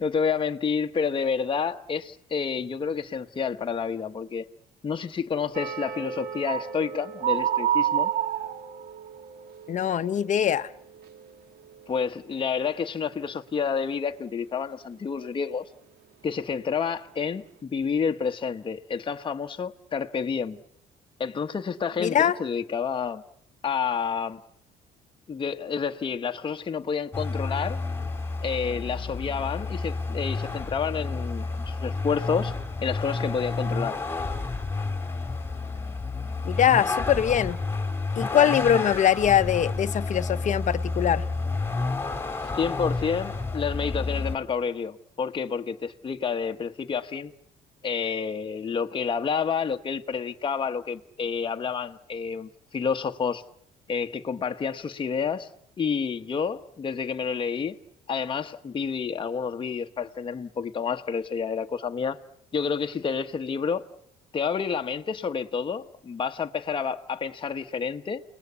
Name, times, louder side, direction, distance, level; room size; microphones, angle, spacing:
voice 1, 0.0-4.4 4.8-8.1 11.9-15.6 16.2-20.6 21.2-23.2 23.6-24.4 25.3-27.8 28.4-32.5 32.8-34.0 42.5-47.3 47.8-53.4 53.9-55.5 55.8-57.8 58.1-62.2 62.5-63.9 64.3-68.2, left 6 dB, 30° left, 1.3 m, -29 dB
sound 1, 5.5-11.3 11.6-12.0 12.4-12.6, right 9 dB, 65° right, 2.0 m, -30 dB
voice 2, 9.7-10.7 22.0-22.3 36.4-37.6 38.2-41.2, left 9 dB, 45° left, 1.0 m, -22 dB
Vehicle, 27.1-44.4, left 3 dB, 15° left, 3.5 m, -30 dB
29.5 x 20.0 x 8.5 m
cardioid pair, 110°, 17 cm